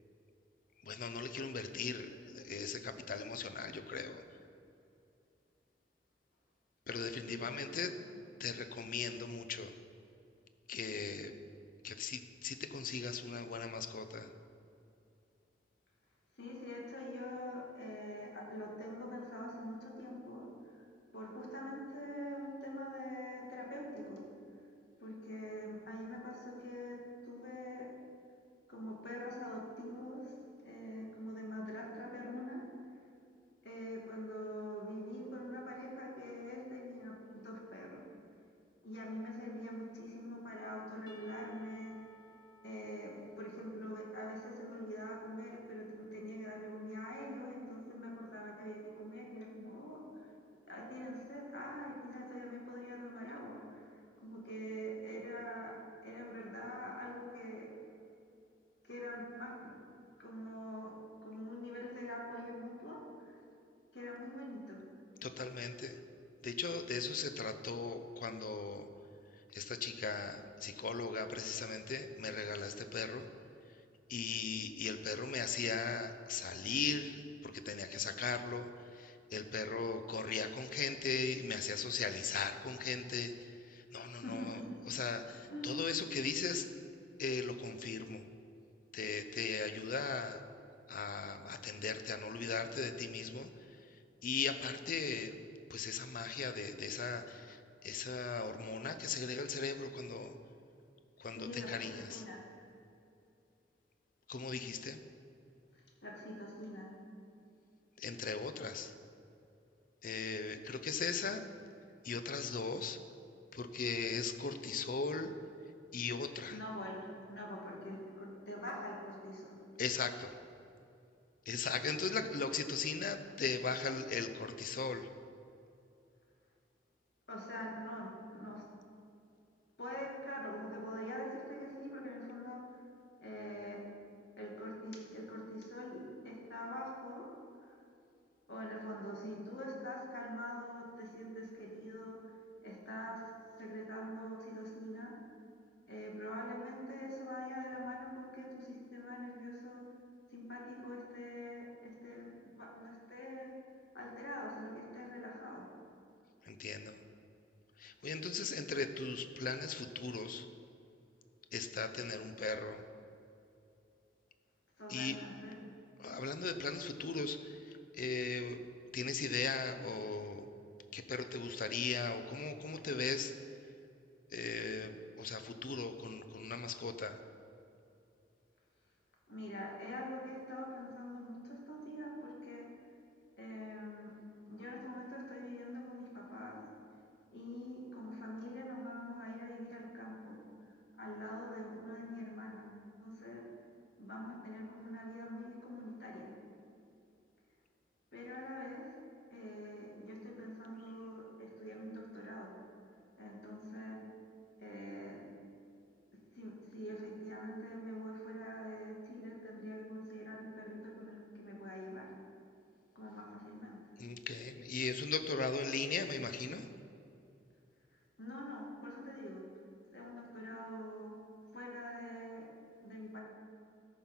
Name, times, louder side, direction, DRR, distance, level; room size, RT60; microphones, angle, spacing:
voice 1, 0.8-4.2 6.9-7.9 8.4-9.7 10.7-11.4 11.8-14.3 65.2-66.0 66.4-68.9 69.5-73.3 74.1-86.7 87.2-88.3 88.9-90.5 90.9-93.5 94.2-95.3 95.7-100.3 101.2-102.2 104.3-105.0 108.0-108.9 110.0-111.4 112.0-113.0 113.5-115.3 115.9-116.6 119.8-120.4 121.5-125.1 156.4-157.0 157.8-160.5 161.5-162.8 164.9-165.2 166.0-168.7 168.9-170.5 170.9-173.3 174.3-177.2 214.0-216.7, left 5 dB, 50° left, 10 dB, 0.6 m, -38 dB
voice 2, 7.2-8.1 16.4-20.5 20.7-20.8 21.1-24.2 25.0-27.0 27.2-27.9 28.7-30.3 30.6-32.7 33.6-38.0 38.8-41.9 42.6-50.3 50.7-53.9 54.2-55.8 56.0-57.7 58.8-59.7 60.2-61.0 61.2-63.4 63.9-64.8 84.1-84.8 85.5-85.7 101.3-102.4 106.0-106.9 116.5-117.0 117.3-119.6 127.3-128.6 129.8-132.6 133.2-133.8 134.4-137.3 137.6-137.8 138.5-142.4 142.6-143.2 143.6-145.1 145.9-149.8 150.3-153.5 153.9-155.6 164.8-165.6 179.3-182.7 183.4-184.1 184.5-186.6 187.3-190.4 191.0-192.7 193.0-193.4 194.0-196.3 198.1-198.9 199.3-202.5 203.2-204.0 204.6-205.2 206.3-212.1 213.0-213.8 218.2-219.4 219.9-221.1 221.5-222.5 222.8-223.2, equal, 70° left, -2 dB, 2.3 m, -45 dB
Percussion / Church bell, 41.1-44.9, left 3 dB, 25° left, 1.0 m, -63 dB
13.5 x 5.7 x 5.5 m, 2.6 s
head